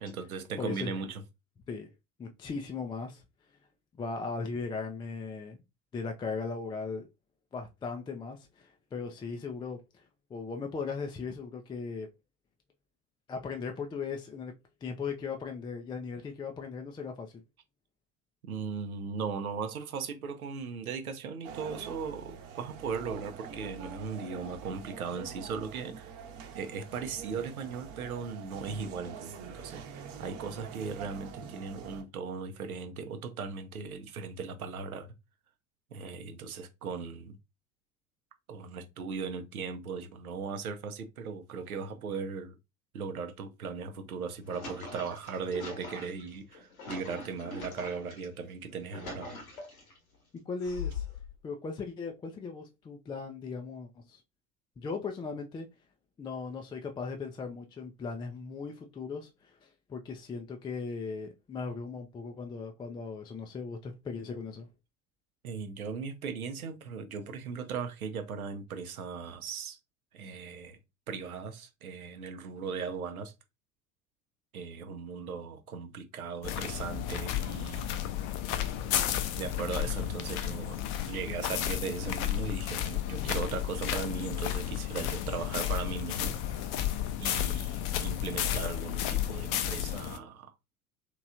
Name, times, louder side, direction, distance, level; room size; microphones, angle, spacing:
voice 1, 0.0-1.2 18.4-26.2 26.5-35.1 35.9-37.4 38.5-42.6 42.9-49.4 65.4-69.8 70.1-70.8 71.1-73.3 74.5-78.1 79.3-86.7 87.2-90.5, right 5 dB, 80° right, 0.7 m, -38 dB
voice 2, 0.6-0.9 1.7-1.9 2.2-3.2 4.0-5.6 5.9-7.1 7.5-10.0 10.3-12.1 13.3-14.5 14.8-17.4 50.5-51.0 51.4-54.2 54.8-55.7 56.2-64.7, left 4 dB, 10° left, 0.3 m, -38 dB
sound 1, 21.4-32.0, right 7 dB, 50° right, 1.0 m, -45 dB
sound 2, 44.3-48.3 48.7-50.0 50.6-51.3, left 4 dB, 75° left, 1.2 m, -42 dB
sound 3, 76.4-90.2, left 11 dB, 55° left, 0.6 m, -32 dB
3.0 x 2.9 x 2.5 m
figure-of-eight pair, 65°, 43 cm